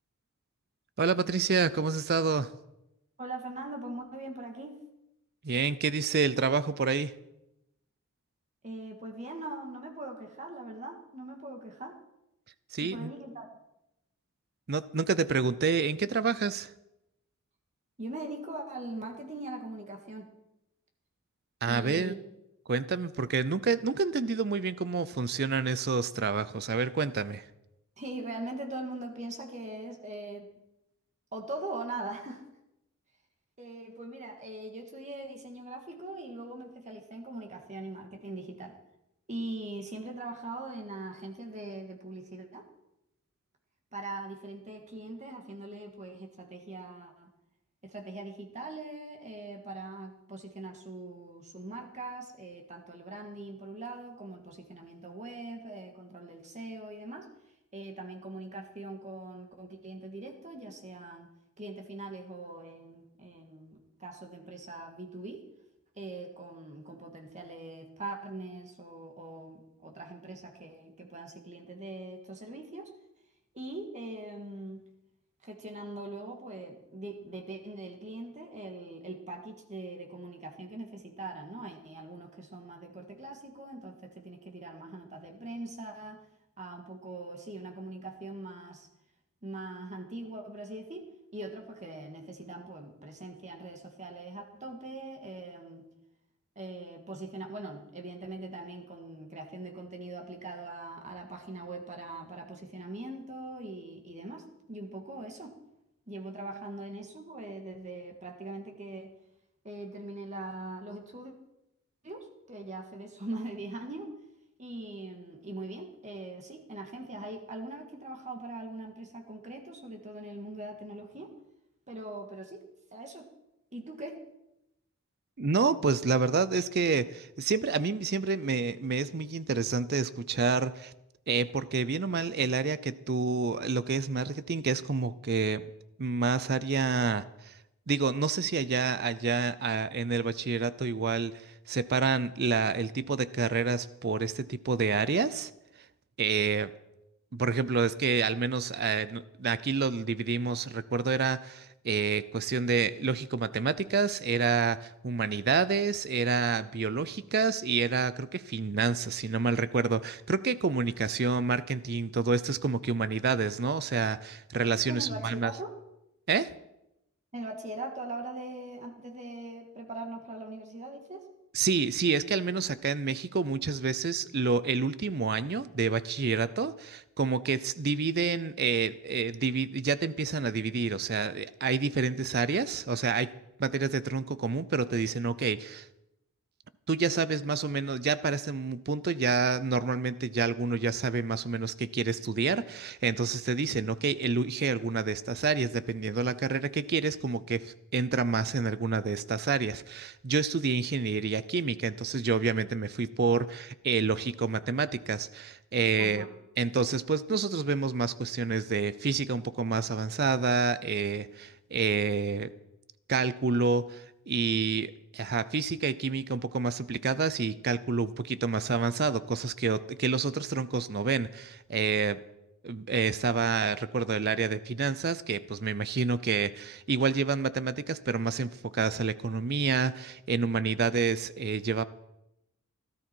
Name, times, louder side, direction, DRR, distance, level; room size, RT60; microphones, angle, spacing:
voice 1, 1.0-2.5 5.4-7.1 12.7-13.1 14.7-16.7 21.6-22.1 22.7-27.4 125.4-130.9 131.3-135.7 136.0-137.5 137.9-145.5 146.2-146.7 147.3-165.5 166.3-166.5 171.5-183.3 183.6-185.9 186.9-206.2 206.6-212.5 213.1-222.2 222.6-231.8, right 5 dB, 50° right, 17 dB, 0.6 m, -28 dB
voice 2, 3.2-4.8 8.6-12.0 12.8-13.5 18.0-20.3 21.7-22.2 28.0-30.5 31.3-32.4 33.6-38.8 39.3-42.7 43.9-47.3 47.8-57.3 57.7-61.3 61.6-65.4 66.0-72.9 73.5-74.8 75.4-86.3 86.6-88.9 89.4-95.8 96.6-105.6 106.1-109.1 109.6-111.3 112.0-114.1 114.6-121.3 121.9-122.6 122.9-123.3 123.7-124.2 164.9-165.7 167.3-171.3 206.0-206.3, right 2 dB, 35° right, 3 dB, 1.9 m, -41 dB
17.5 x 12.5 x 4.6 m, 0.87 s
head